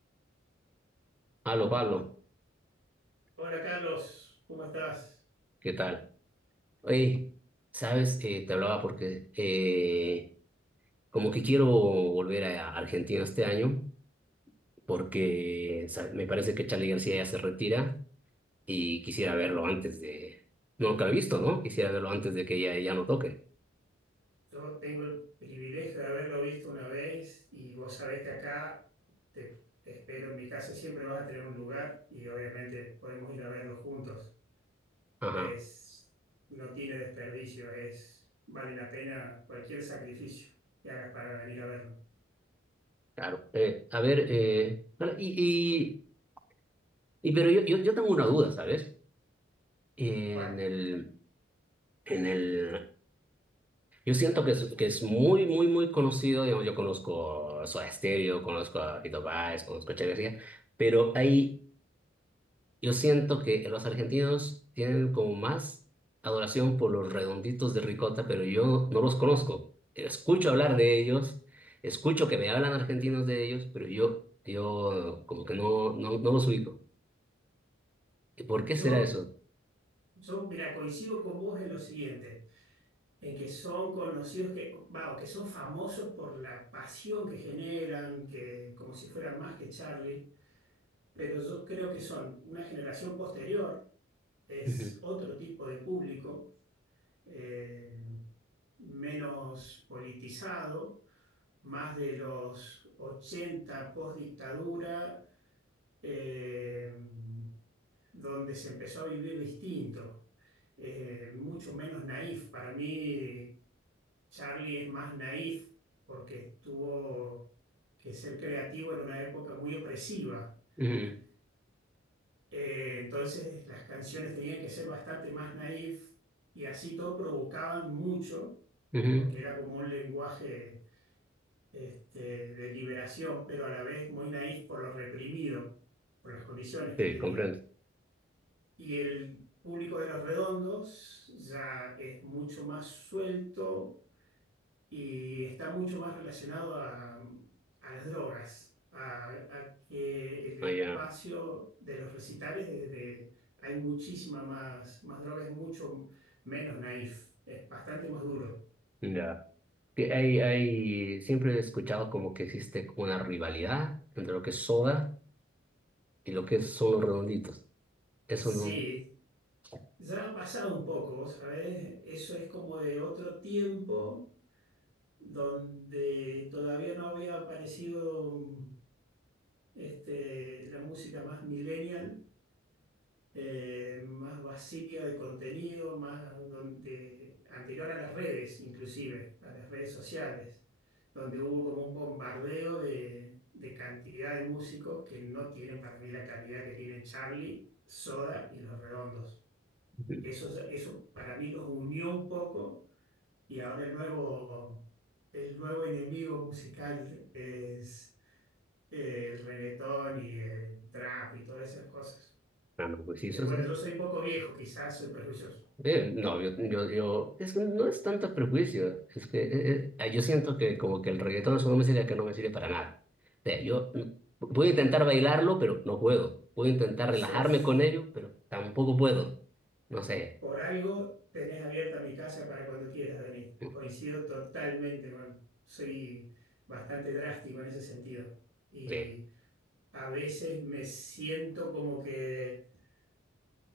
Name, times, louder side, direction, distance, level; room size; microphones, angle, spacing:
voice 1, 1.4-2.1 5.6-6.0 6.8-7.3 7.7-10.3 11.1-13.8 14.9-18.0 18.7-20.4 20.8-23.3 35.2-35.5 43.2-46.0 47.2-48.9 50.0-51.1 52.1-52.9 54.1-61.6 62.8-65.7 66.2-69.6 70.0-74.2 74.5-76.8 78.4-79.2 94.6-94.9 120.8-121.2 128.9-129.3 137.0-137.6 150.6-151.0 159.0-159.4 160.0-165.1 166.3-167.6 168.3-168.8 200.1-200.2 212.8-213.6 215.8-222.9 223.4-224.1 224.4-229.4 229.9-230.3 233.6-233.7 238.9-239.1, right 1 dB, 10° right, 1.2 m, -29 dB
voice 2, 3.4-5.1 24.5-28.8 29.3-29.5 29.8-34.3 35.3-36.0 36.5-38.2 38.5-40.5 40.8-41.9 50.3-50.5 78.6-79.1 80.2-82.7 83.2-90.2 91.2-93.8 94.5-96.4 97.3-98.2 98.8-100.9 101.6-105.2 106.0-107.5 108.1-110.5 110.8-113.5 114.3-115.6 116.1-117.4 118.0-120.5 122.5-126.1 126.5-128.5 129.2-130.8 131.7-135.7 136.2-137.4 138.8-139.4 139.6-143.9 144.9-147.4 147.8-148.6 148.9-153.3 153.6-158.6 168.4-169.0 170.0-174.2 175.2-178.7 179.7-182.2 183.3-190.5 191.1-197.6 197.9-199.3 200.2-202.8 203.5-204.8 205.3-208.0 208.9-212.3 213.3-215.6 227.1-227.5 230.4-235.4 235.7-236.2 236.7-238.3 238.7-239.2 239.9-242.6, equal, 75° right, 7.4 m, -39 dB
21.0 x 9.2 x 2.4 m
head